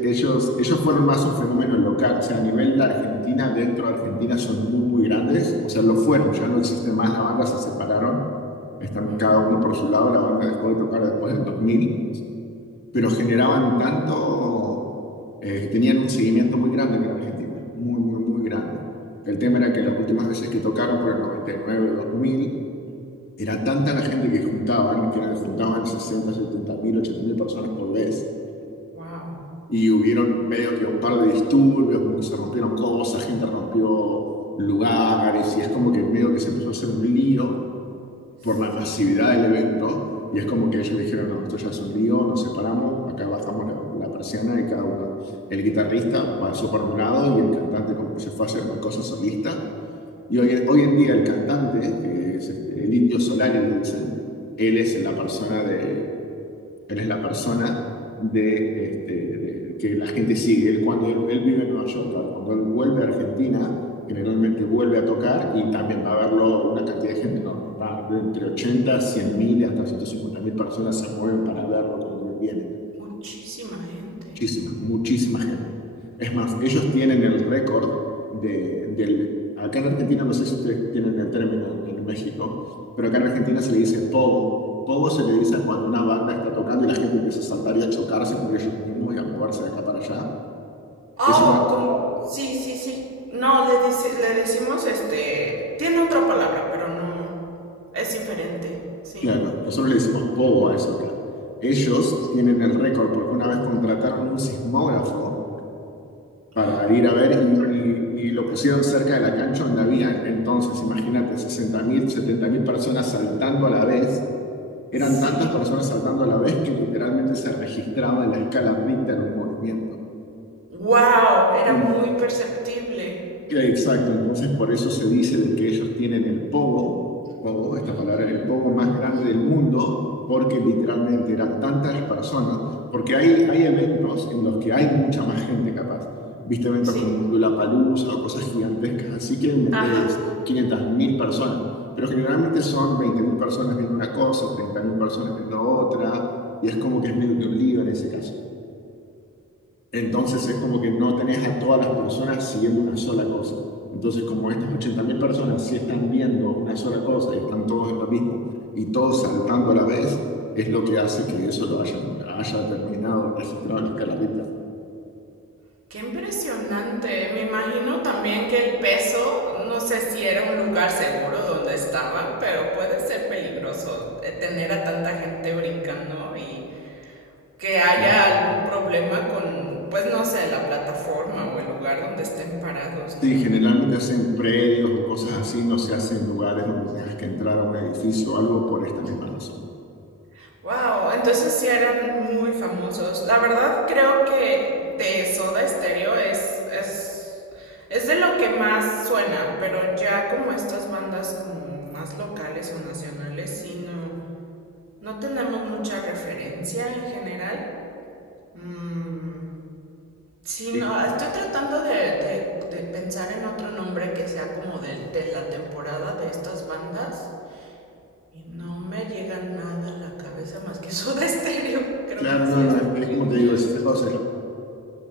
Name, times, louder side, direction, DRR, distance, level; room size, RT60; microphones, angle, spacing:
voice 1, 0.0-8.2 8.8-11.9 12.9-14.8 15.4-18.8 19.2-22.5 23.4-28.2 29.7-34.2 34.6-37.6 38.4-40.0 40.3-45.1 45.5-49.6 50.3-54.1 54.6-56.3 56.9-57.7 58.2-63.7 64.1-72.6 74.4-75.6 76.2-78.0 78.3-79.3 79.6-82.5 83.0-84.5 84.9-90.3 91.3-91.6 99.2-101.1 101.6-105.3 106.5-114.2 114.9-119.9 121.7-121.9 123.5-126.9 127.4-129.9 130.3-132.6 132.9-136.0 136.4-140.1 140.5-141.6 142.0-146.2 146.6-148.3 149.9-153.6 153.9-158.4 158.7-160.2 160.5-164.4 178.0-178.1 183.2-189.6 210.7-210.9 222.2-224.2, left 1 dB, 45° left, 1 dB, 1.7 m, -22 dB
voice 2, 28.9-29.3 73.0-74.4 91.2-93.0 93.3-97.3 97.9-98.8 99.0-99.3 106.6-106.8 115.2-115.5 120.7-123.2 127.8-128.1 136.8-137.0 139.7-140.0 150.1-150.5 165.9-177.1 177.6-183.5 190.3-204.2 205.0-207.6 208.5-209.5 210.4-217.2 218.3-222.7, right 1 dB, 65° right, -2 dB, 3.2 m, -24 dB
15.0 x 8.5 x 9.8 m, 2.7 s
head